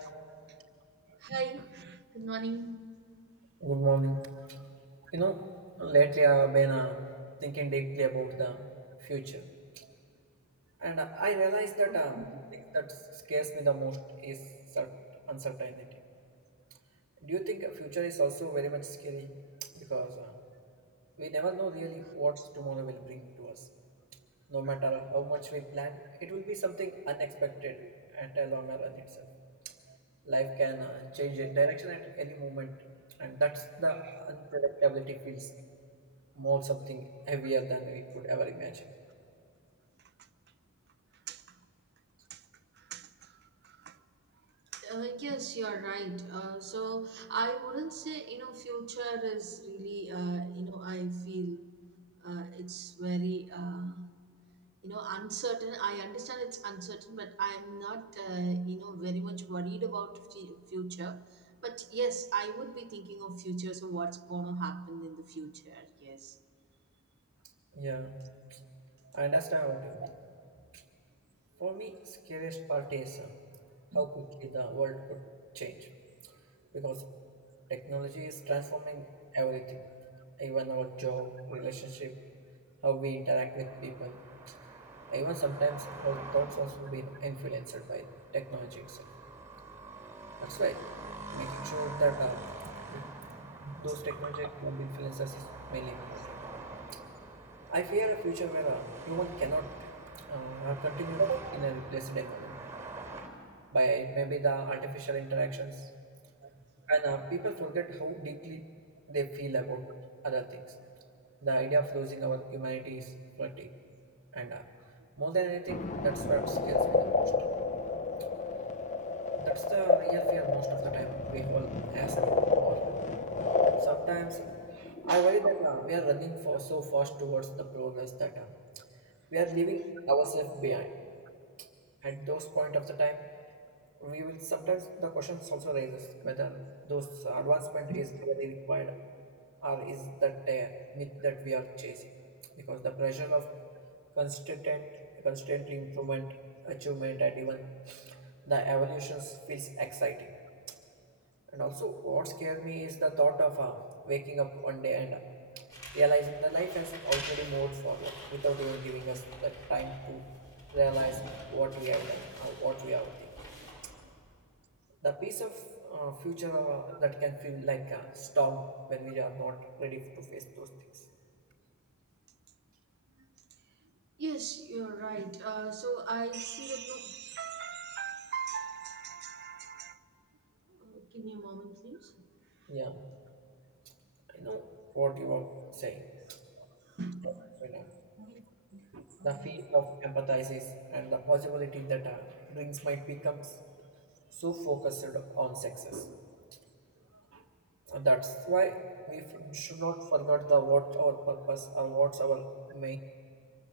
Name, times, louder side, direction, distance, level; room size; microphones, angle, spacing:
voice 1, 1.1-2.9 9.8-9.9 11.9-12.4 27.8-27.9 29.9-30.0 31.4-31.5 41.3-41.6 42.3-42.4 42.8-43.4 43.6-44.0 44.7-51.7 52.2-54.2 54.8-61.3 61.6-66.4 73.9-74.0 94.1-94.4 102.2-102.5 106.4-106.5 125.1-125.3 137.9-138.0 174.2-180.0 180.7-182.1 187.0-187.3 188.2-188.4 188.7-188.9 189.2-189.5, right 4 dB, 55° right, 0.8 m, -38 dB
voice 2, 3.6-4.6 5.1-5.4 5.8-7.1 7.4-8.7 9.0-9.5 9.8-9.9 10.8-14.4 14.7-14.9 15.3-15.9 17.2-19.3 19.6-20.3 21.2-23.7 24.5-27.8 28.1-29.3 29.6-29.7 30.2-32.8 33.2-35.5 36.4-38.8 67.7-68.2 68.5-68.6 69.1-70.1 71.6-73.4 73.9-75.2 75.5-75.8 76.7-77.1 77.7-79.1 79.3-79.8 80.4-82.2 82.8-84.2 85.1-88.1 88.3-89.1 90.4-90.8 91.3-92.5 92.9-93.1 93.6-96.3 97.7-99.9 100.3-102.6 103.7-105.9 106.9-108.6 109.1-109.9 110.2-110.7 111.4-113.7 114.3-114.6 115.2-117.3 119.4-122.9 123.8-124.4 124.7-128.5 129.3-130.9 132.0-133.2 134.0-138.9 139.6-142.0 142.6-143.5 144.2-144.9 145.2-146.3 146.6-148.2 148.5-150.3 151.5-155.3 155.6-155.7 155.9-160.2 160.7-161.2 161.5-163.3 165.0-170.7 182.7-183.1 184.3-184.7 184.9-186.0 186.6-186.7 187.2-187.3 187.6-187.9 188.9-193.6 194.4-196.2 197.3-197.4 197.9-198.8 199.1-203.0, right 4 dB, 80° right, 1.1 m, -32 dB
sound 1, 83.6-103.3, right 3 dB, 15° right, 3.6 m, -46 dB
sound 2, 115.7-125.2, left 3 dB, 35° left, 0.9 m, -30 dB
sound 3, 155.7-164.1, equal, 20° left, 6.8 m, -46 dB
27.0 x 25.0 x 7.6 m
head